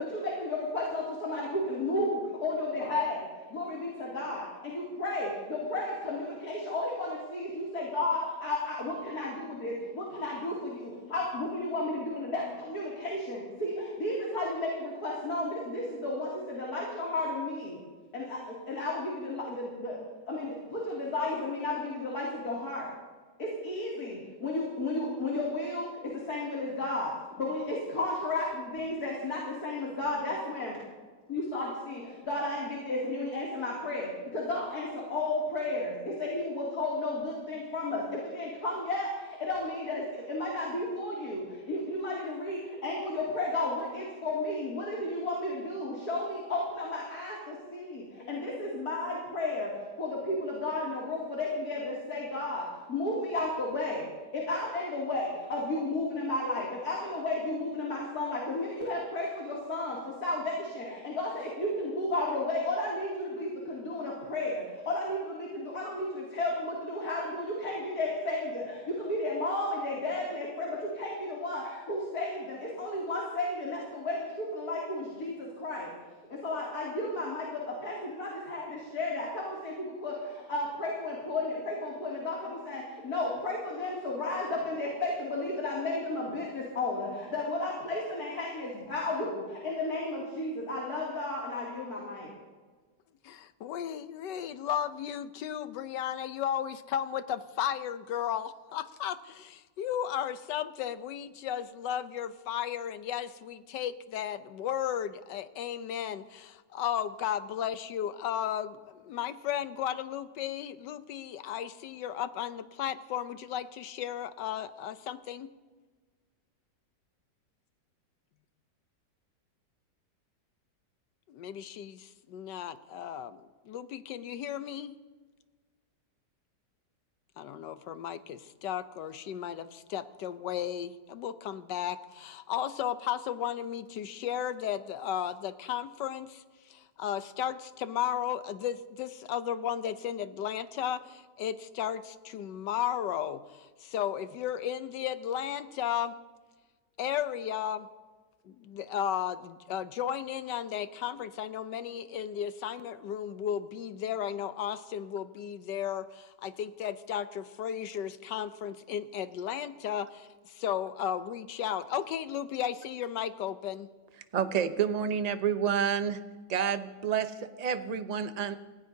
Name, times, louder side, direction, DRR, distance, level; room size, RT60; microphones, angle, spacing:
voice 1, 0.0-17.8 18.1-22.9 23.4-30.8 31.3-54.1 54.3-75.9 76.3-92.3, left 2 dB, 60° left, -4 dB, 3.3 m, -33 dB
voice 2, 93.2-115.5 121.3-124.9 127.4-136.4 136.7-146.2 147.0-147.9 148.4-163.9, left 10 dB, 85° left, 12 dB, 1.4 m, -34 dB
voice 3, 164.3-166.2 166.5-168.5, right 8 dB, 45° right, 9 dB, 0.5 m, -29 dB
29.0 x 17.0 x 2.8 m, 1.4 s
omnidirectional pair, 1.8 m